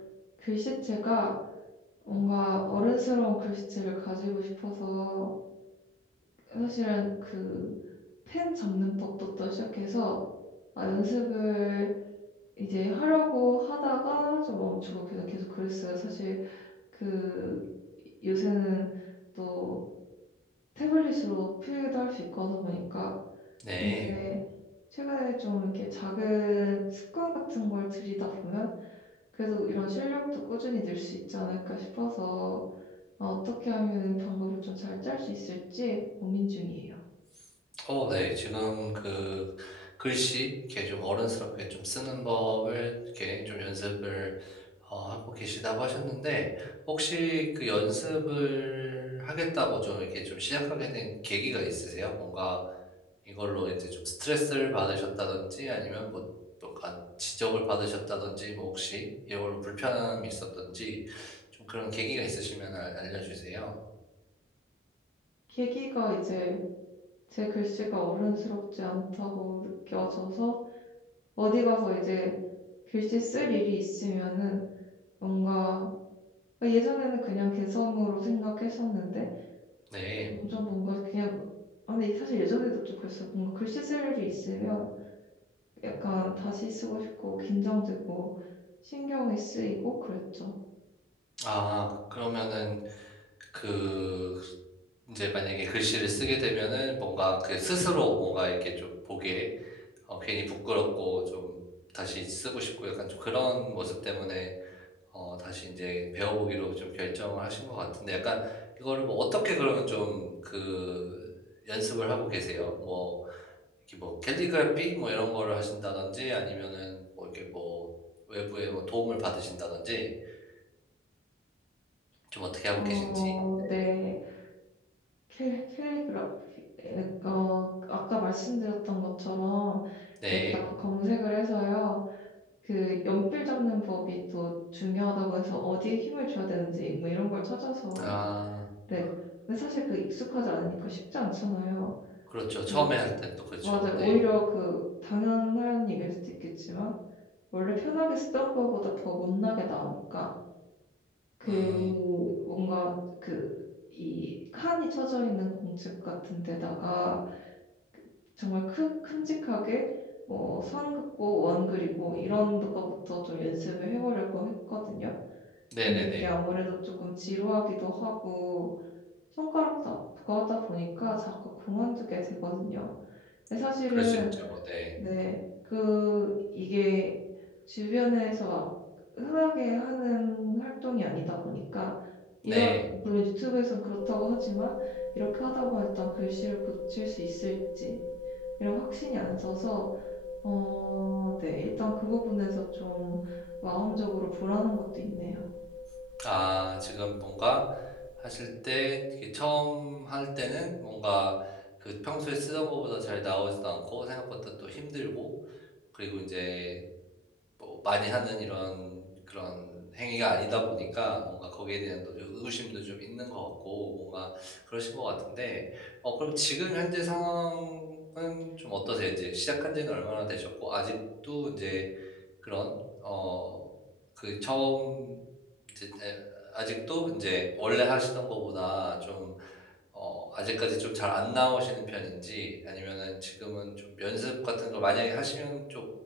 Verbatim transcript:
글씨체가 뭔가 어른스러운 글씨체를 가지고 싶어서 사실은 그 펜 잡는 법부터 시작해서 아 연습을 이제 하려고 하다가 좀 멈추고 그냥 계속 그랬어요. 사실 그 요새는 또 태블릿으로 필기도 할 수 있고 하다 보니까. 네. 근데 최근에 좀 이렇게 작은 습관 같은 걸 들이다 보면 그래도 이런 실력도 꾸준히 늘 수 있지 않을까 싶어서 아 어떻게 하면 방법을 좀 잘 짤 수 있을지 고민 중이에요. 어 네. 지금 그 글씨 이렇게 좀 어른스럽게 좀 쓰는 법을 이렇게 좀 연습을 어 하고 계시다고 하셨는데 혹시 그 연습을 하겠다고 좀 이렇게 좀 시작하게 된 계기가 있으세요? 뭔가 이걸로 이제 좀 스트레스를 받으셨다든지 아니면 뭐 약간 지적을 받으셨다든지 뭐 혹시 이걸로 불편함이 있었든지 좀 그런 계기가 있으시면 알 알려주세요. 계기가 이제 제 글씨가 어른스럽지 않다고 느껴져서 어디 가서 이제 글씨 쓸 일이 있으면은 뭔가 아 예전에는 그냥 개성으로 생각했었는데 네. 점점 뭔가 그냥 아 근데 사실 예전에도 좀 그랬어요. 뭔가 글씨 쓸 일이 있으면 약간 다시 쓰고 싶고 긴장되고 신경이 쓰이고 그랬죠. 아 그러면은 그 인제 만약에 글씨를 쓰게 되면은 뭔가 그 스스로 뭔가 이렇게 좀 보기에 어 괜히 부끄럽고 좀 다시 쓰고 싶고 약간 좀 그런 모습 때문에 어 다시 인제 배워보기로 좀 결정을 하신 것 같은데 약간 이거를 뭐 어떻게 그러면 좀 그 연습을 하고 계세요? 뭐 이렇게 뭐 캘리그라피 뭐 이런 거를 하신다든지 아니면은 뭐 이렇게 뭐 외부의 뭐 도움을 받으신다든지 좀 어떻게 하고 계신지. 어 네. 캘 캘리그라피 에 어 아까 말씀드렸던 것처럼 네. 일단 검색을 해서요. 그 연필 잡는 법이 또 중요하다고 해서 어디에 힘을 줘야 되는지 뭐 이런 걸 찾아서 아. 네. 근데 사실 그 익숙하지 않으니까 쉽지 않잖아요. 그렇죠. 그 처음에 할 땐 또 그렇죠. 맞아요. 네. 오히려 그 당연한 얘기일 수도 있겠지만 원래 편하게 쓰던 거보다 더 못나게 나오니까 음. 그 뭔가 그 이 칸이 쳐져 있는 공책 같은 데다가 정말 크 큼직하게 뭐 선 긋고 원 그리고 이런 거부터 좀 연습을 해 보려고 했거든요. 근데 그게 네네네. 아무래도 쪼끔 지루하기도 하고 손가락도 아프고 하다 보니까 자꾸 그만두게 되거든요. 근데 그럴 수 사실은 있죠. 네. 네 그 이게 주변에서 막 흔하게 하는 활동이 아니다 보니까 이런 네. 물론 유튜브에선 그렇다고 하지만 이렇게 하다 보면 일단 글씨를 고칠 수 있을지 이런 확신이 안 서서 어 네 일단 그 부분에서 좀 마음적으로 불안한 것도 있네요. 아 지금 뭔가 하실 때 이게 처음 할 때는 뭔가 그 평소에 쓰던 거보다 잘 나오지도 않고 생각보다 또 힘들고 그리고 인제 뭐 많이 하는 이런 그런 행위가 아니다 보니까 뭔가 거기에 대한 또 의구심도 좀 있는 것 같고 뭔가 그러신 것 같은데 어 그럼 지금 현재 상황은 좀 어떠세요? 인제 시작한 지는 얼마나 되셨고 아직도 인제 그런 어 그 처음 이제 에 아직도 인제 원래 하시던 거보다 좀 어 아직까지 좀 잘 안 나오시는 편인지 아니면은 지금은 좀 연습 같은 걸 만약에 하시면 좀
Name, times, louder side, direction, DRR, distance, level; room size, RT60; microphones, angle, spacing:
voice 1, 0.4-1.3 2.1-5.3 6.5-7.7 8.3-10.2 10.8-11.9 12.6-17.6 18.2-19.1 19.3-19.8 20.8-23.1 23.8-24.4 24.9-29.0 29.3-32.6 33.2-37.0 65.5-66.6 67.3-70.6 71.4-72.3 72.9-74.6 75.2-75.9 76.6-79.3 80.3-81.4 81.9-84.9 85.8-88.3 88.8-90.5 122.8-124.4 125.3-126.2 126.8-132.3 132.6-138.2 138.9-139.0 139.5-141.9 142.7-142.8 143.6-146.9 147.5-150.3 151.4-152.9 153.2-153.5 153.9-157.5 158.4-159.8 160.3-165.1 165.9-168.7 169.4-170.0 170.3-172.9 173.5-174.3 175.0-175.4 175.7-177.1 177.7-178.7 179.2-181.9 182.4-188.0 188.6-190.1 190.4-195.5, left 2 dB, 40° left, -4 dB, 0.5 m, -31 dB
voice 2, 23.6-24.1 37.8-52.8 53.3-56.2 56.6-61.4 61.7-63.7 79.9-80.3 91.4-93.2 93.5-94.5 95.1-101.6 101.9-104.9 105.1-111.3 111.6-113.5 113.9-117.9 118.3-120.4 122.3-123.9 130.2-130.6 137.9-138.7 142.3-144.2 151.4-151.9 165.7-166.3 173.9-174.9 182.4-182.9 196.2-205.6 205.9-206.8 207.6-220.9 221.2-223.6 224.2-225.2 225.8-235.9, equal, ahead, -4 dB, 0.7 m, -33 dB
sound 1, 184.0-198.3, left 3 dB, 90° right, 1.0 m, -40 dB
4.6 x 2.6 x 2.5 m, 1.0 s
head